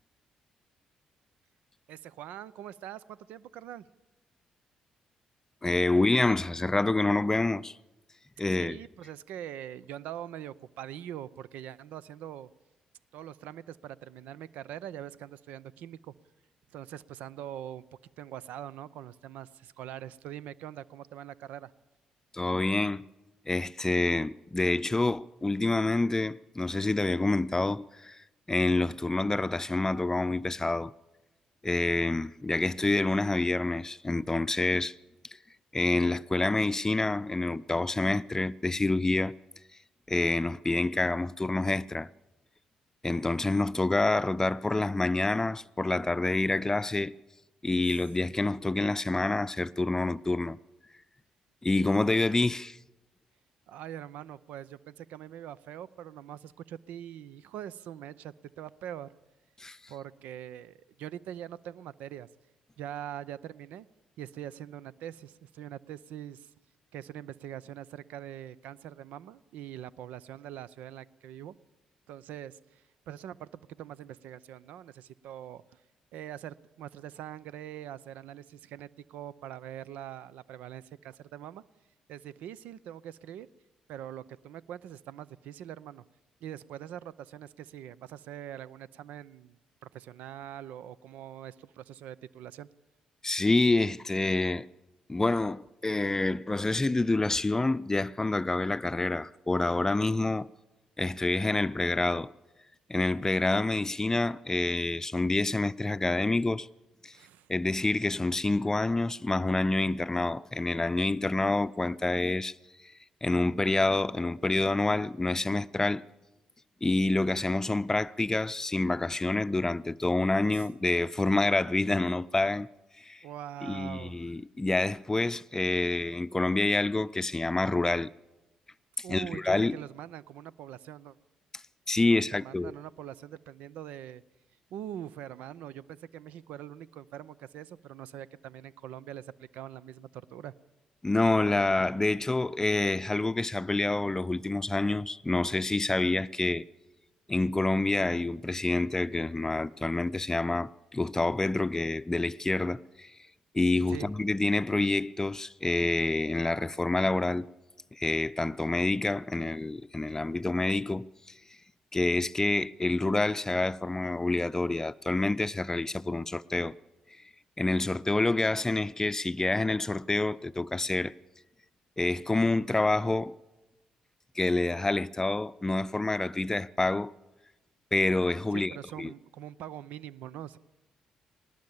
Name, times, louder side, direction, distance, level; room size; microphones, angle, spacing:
voice 1, 1.9-3.9 8.5-12.5 13.1-16.1 16.7-17.8 18.2-21.7 53.7-59.1 59.9-62.3 62.8-63.8 64.2-66.5 66.9-71.5 72.1-75.8 76.1-81.6 82.1-83.5 83.9-86.0 86.4-92.7 107.1-107.5 120.5-120.6 123.2-124.3 129.0-131.2 132.1-134.2 134.7-140.5 153.9-154.1 178.5-180.6, right 11 dB, 70° right, 0.6 m, -43 dB
voice 2, 5.6-7.8 8.4-8.8 22.3-23.0 23.5-30.9 31.6-34.9 35.7-39.3 40.1-42.1 43.0-47.1 47.6-50.6 51.6-52.8 59.6-59.8 93.2-94.7 95.1-100.5 101.0-102.3 102.9-106.7 107.0-107.1 107.5-112.5 113.2-116.0 116.8-122.7 123.0-123.2 123.6-128.1 129.0-129.8 131.9-132.7 141.0-146.6 147.3-153.1 153.5-157.5 157.9-161.1 161.9-166.7 167.6-171.1 172.0-173.3 174.3-177.1 177.9-179.1, left 2 dB, 20° left, 0.6 m, -27 dB
20.5 x 19.0 x 7.2 m
hypercardioid pair, 45°, 3 cm